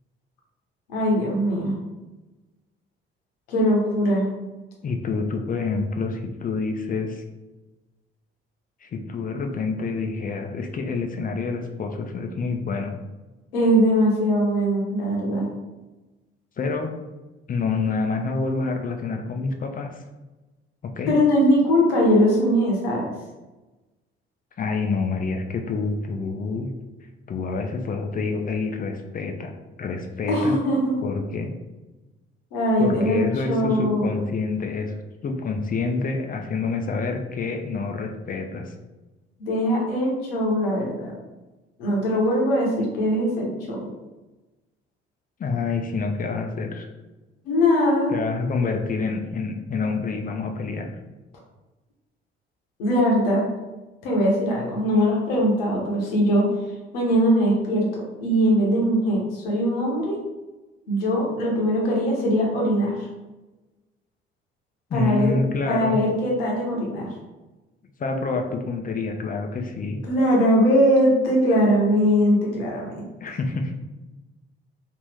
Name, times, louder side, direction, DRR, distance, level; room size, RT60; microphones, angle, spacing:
voice 1, 0.9-1.7 3.5-4.3 13.5-15.5 21.1-23.0 30.3-31.0 32.5-34.3 39.4-41.1 41.8-43.9 47.4-48.1 52.8-53.4 54.0-56.5 56.9-60.2 60.9-62.9 64.9-65.4 65.7-67.1 70.1-73.0, equal, 75° left, -2 dB, 0.9 m, -21 dB
voice 2, 4.8-7.2 8.8-12.9 16.6-16.9 17.5-19.9 20.8-21.1 24.6-26.7 27.3-29.5 29.8-30.6 31.0-31.5 32.8-34.9 35.2-38.7 45.4-46.9 48.1-50.9 64.9-66.0 68.0-70.0 73.2-73.7, left 4 dB, 30° left, 4 dB, 0.5 m, -27 dB
3.0 x 2.5 x 3.3 m, 1.1 s
figure-of-eight pair, 45°, 30 cm